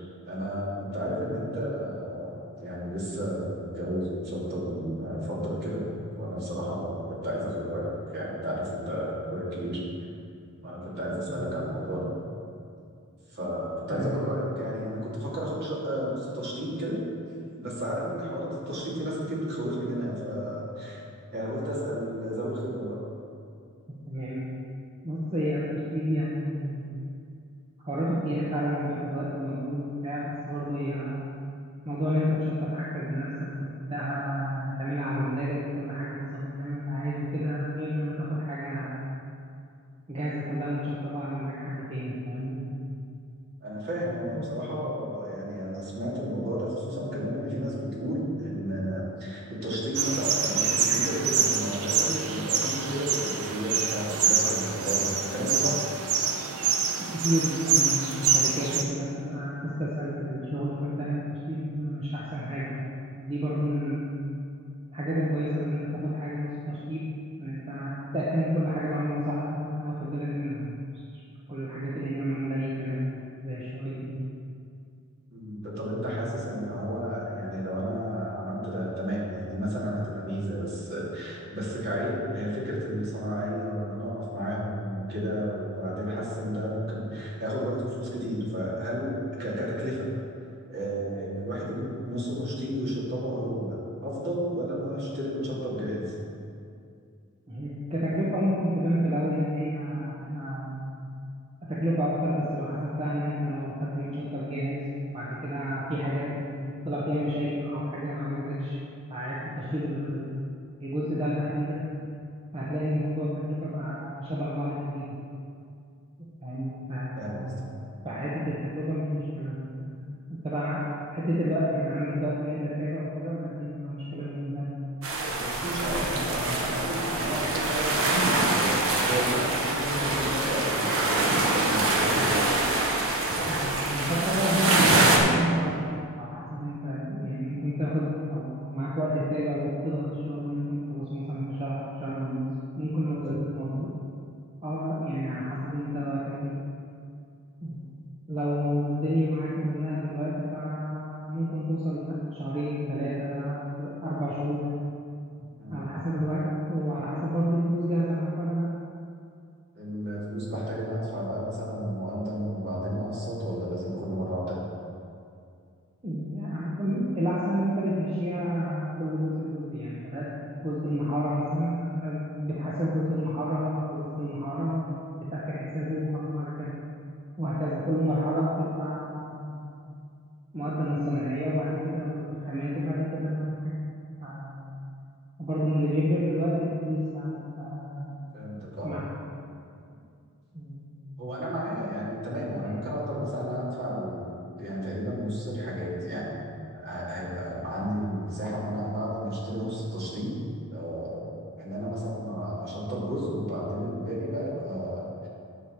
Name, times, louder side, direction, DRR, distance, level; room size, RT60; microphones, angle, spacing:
voice 1, 0.2-5.9 6.1-10.1 10.6-12.1 13.3-17.0 17.6-21.0 21.3-23.0 43.6-55.8 75.3-90.1 90.7-96.1 117.2-117.5 125.3-130.9 131.5-131.9 143.2-143.4 155.6-155.8 159.7-164.6 188.3-188.9 191.2-200.3 200.7-201.3 201.6-205.3, equal, 50° right, -6 dB, 2.8 m, -32 dB
voice 2, 13.9-14.2 23.9-24.4 25.0-27.0 27.8-31.5 31.8-39.2 40.1-43.0 44.3-44.5 57.0-62.8 63.1-64.3 64.9-67.1 67.4-70.7 71.5-74.2 97.5-101.1 101.6-104.8 105.1-108.8 109.1-110.3 110.8-111.9 112.5-115.2 116.2-117.7 118.0-120.0 120.3-120.8 121.1-124.7 133.5-142.4 142.8-143.9 144.6-146.6 147.6-147.8 148.3-154.7 155.7-158.7 160.5-160.6 166.0-174.9 175.1-176.7 177.4-179.6 180.5-183.8 184.2-184.7 185.4-188.1 188.8-189.0 190.5-190.9, equal, 25° right, -7 dB, 1.3 m, -30 dB
sound 1, 49.9-58.8, right 6 dB, 80° right, 0.8 m, -26 dB
sound 2, 125.0-135.2, right 2 dB, 65° right, 1.5 m, -25 dB
10.0 x 5.1 x 7.3 m, 2.3 s
head